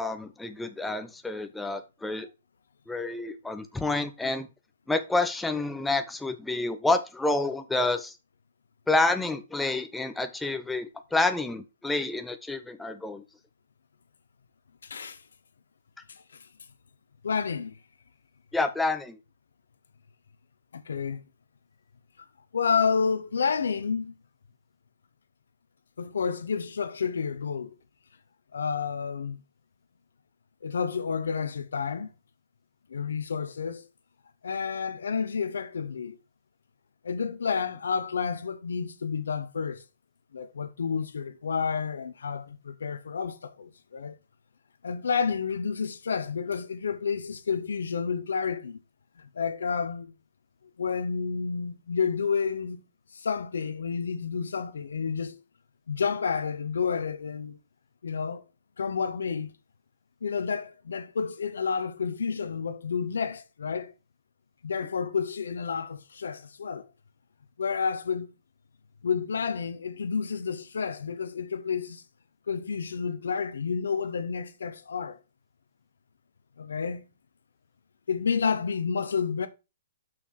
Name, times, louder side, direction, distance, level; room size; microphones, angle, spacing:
voice 1, 0.0-2.3 2.9-4.5 4.9-8.1 8.9-13.2 18.5-19.2, left 2 dB, 5° left, 0.8 m, -28 dB
voice 2, 14.8-15.2 16.1-16.5 17.2-17.8 20.7-21.2 22.5-24.1 26.0-27.7 28.5-29.4 30.6-32.1 32.9-33.9 34.4-36.2 37.0-39.8 40.3-44.2 44.8-48.8 49.2-50.1 50.8-52.8 53.1-55.4 55.9-57.6 58.0-58.4 58.8-59.5 60.2-63.9 64.6-66.9 67.6-68.3 69.0-72.0 72.5-75.2 76.6-77.0 78.1-79.5, left 6 dB, 85° left, 1.0 m, -30 dB
6.4 x 5.8 x 4.8 m
hypercardioid pair, 140°, 0 cm